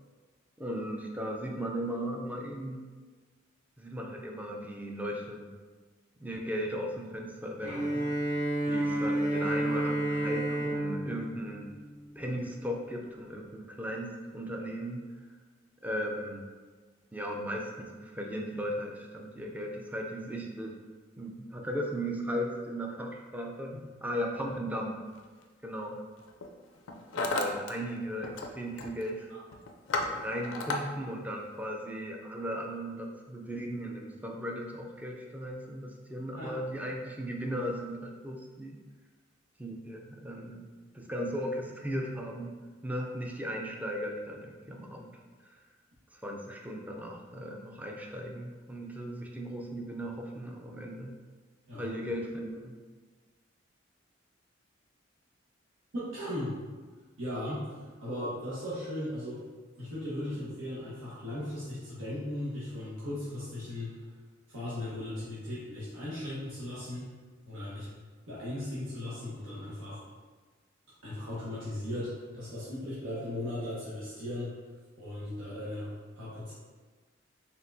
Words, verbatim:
Und da sieht man immer immer eben sieht man halt immer, wie Leute ihr Geld aus'm Fenster werfen, wie es dann den einen oder anderen Hype um irgend 'n Penny Stock gibt, um irgend 'n Kleinstunternehmen. Ähm, ja, und meistens verlieren die Leute halt damit ihr Geld. Das ist halt dieses ich will hm, hat vergessen, wie es heißt in der Fachsprache. Ah ja, Pump and Dump, genau. Weil einige extrem viel Geld reinpumpen und dann quasi alle anderen dazu bewegen, in dem Subreddit auch Geld da rein zu investieren. Aber die eigentlichen Gewinner sind halt bloß die, die ähm, das Ganze orchestriert haben, ne? Nicht die Einsteiger, die dann irgendwie am Abend zwanzig Stunden danach äh, noch einsteigen und äh, sich den großen Gewinner hoffen am Ende, weil ihr Geld finden. Ja, aber das ist doch schön. Also, ich würde dir wirklich empfehlen, einfach langfristig zu denken, dich von kurzfristigen Phasen der Volatilität nicht einschränken zu lassen oder nicht beängstigen zu lassen und dann einfach einfach automatisiert das, was übrig bleibt im Monat, da zu investieren und da deine paar Proz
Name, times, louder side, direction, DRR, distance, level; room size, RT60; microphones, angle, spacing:
voice 1, 0.6-2.8 3.8-5.5 6.2-8.1 8.7-11.7 12.2-15.0 15.8-16.5 17.1-20.8 21.2-23.7 24.0-24.9 25.6-26.0 27.1-29.3 30.1-38.8 39.6-40.7 40.9-42.5 42.8-45.1 45.4-45.6 46.1-51.1 51.8-52.7, equal, 10° right, 1 dB, 0.4 m, -37 dB
Bowed string instrument, 7.6-12.6, right 1 dB, 35° right, 0.9 m, -31 dB
Hammer, 25.2-25.4 26.2-26.5 26.7-27.7 28.0-28.5 28.8-29.1 29.5-30.8, left 2 dB, 85° left, 0.5 m, -33 dB
voice 2, 55.9-56.6 57.2-59.4 59.8-64.1 64.5-67.1 67.5-67.9 68.3-70.0 71.0-74.5 75.0-75.9 76.1-76.5, left 1 dB, 80° right, -10 dB, 1.1 m, -37 dB
4.4 x 3.7 x 2.6 m, 1.4 s
head